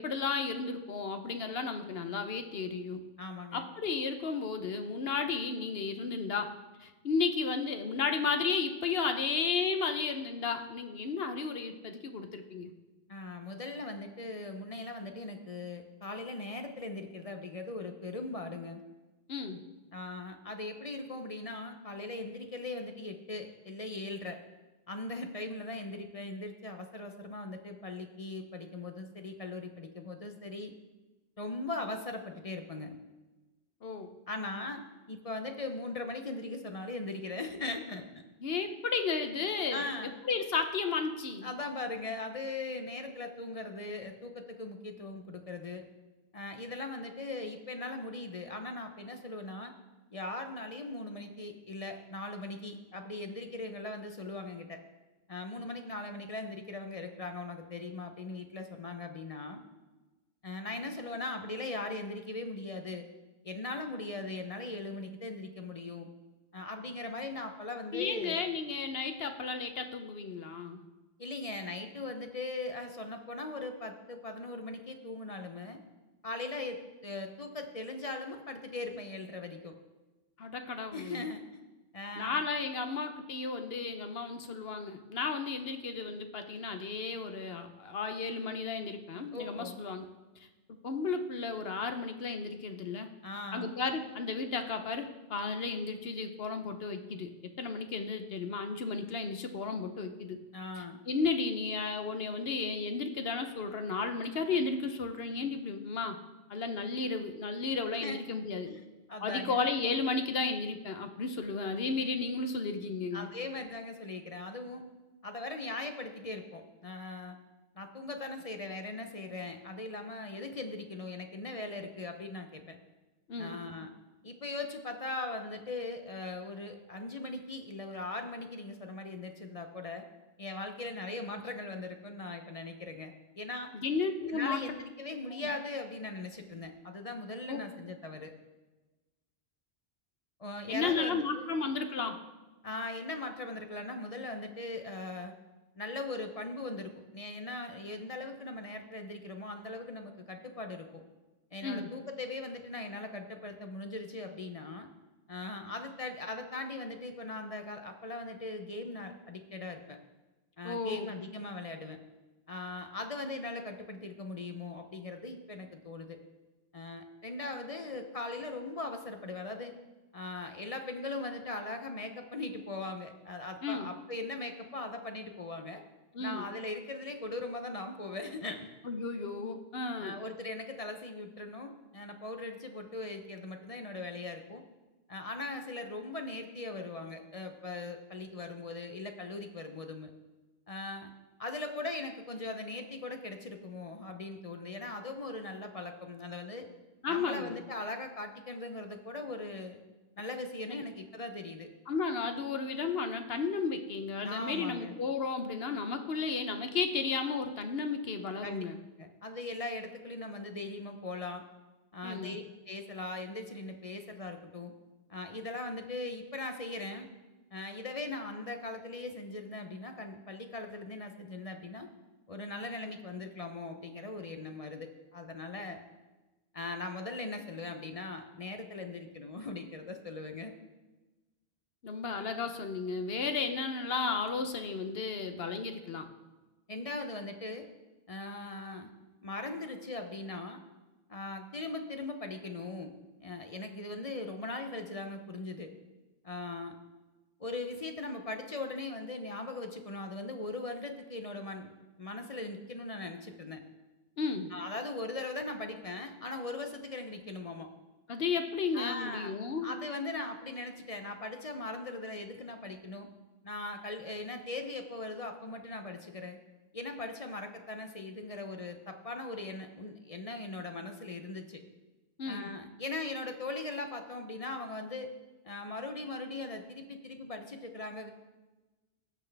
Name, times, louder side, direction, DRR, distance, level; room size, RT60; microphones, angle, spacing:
voice 1, 0.0-3.0 3.5-6.5 6.8-12.7 19.3-19.6 33.8-34.1 38.4-39.8 40.3-41.5 67.9-70.8 80.4-81.3 82.2-90.1 90.8-93.1 93.5-100.4 100.8-106.2 106.5-108.7 109.2-113.3 123.3-123.6 133.7-134.6 135.4-135.5 137.5-137.7 140.7-142.2 151.6-151.9 160.6-161.2 173.6-173.9 176.1-176.5 178.8-180.2 197.0-197.6 200.7-200.8 201.9-208.8 212.0-212.4 231.8-236.1 254.2-254.5 258.1-259.7 272.2-272.5, left 5 dB, 70° left, 7 dB, 1.0 m, -33 dB
voice 2, 3.2-3.7 13.1-18.8 19.9-24.4 24.9-30.7 31.4-33.0 34.3-34.8 35.1-38.1 39.7-40.1 41.2-45.8 46.3-49.7 50.1-54.8 55.3-59.6 60.4-63.1 63.4-66.1 66.5-68.4 71.2-75.8 76.2-79.7 80.9-81.6 81.9-82.4 89.3-89.8 93.2-93.8 100.5-101.0 108.0-108.2 108.7-109.6 113.1-114.9 115.2-117.4 117.7-122.8 123.4-123.9 124.2-130.0 130.4-133.7 134.3-138.3 140.4-141.5 142.6-145.4 145.8-151.0 151.5-154.9 155.3-160.0 160.6-162.0 162.5-166.2 166.7-169.7 170.1-175.8 176.2-178.7 180.0-184.6 185.1-190.1 190.7-191.1 191.4-196.7 197.1-199.8 200.2-201.7 204.2-205.0 208.4-208.6 209.0-211.4 211.9-214.7 215.1-217.1 217.5-221.9 222.3-225.8 226.5-230.5 236.7-237.7 238.1-238.9 239.2-240.6 241.1-245.7 246.2-246.8 247.4-251.7 252.0-253.6 254.5-257.7 258.7-259.4 259.6-263.1 263.4-266.4 266.7-271.6 272.3-275.1 275.4-278.1, left 2 dB, 40° left, 5 dB, 0.8 m, -40 dB
16.5 x 6.1 x 3.4 m, 1.1 s
omnidirectional pair, 1.1 m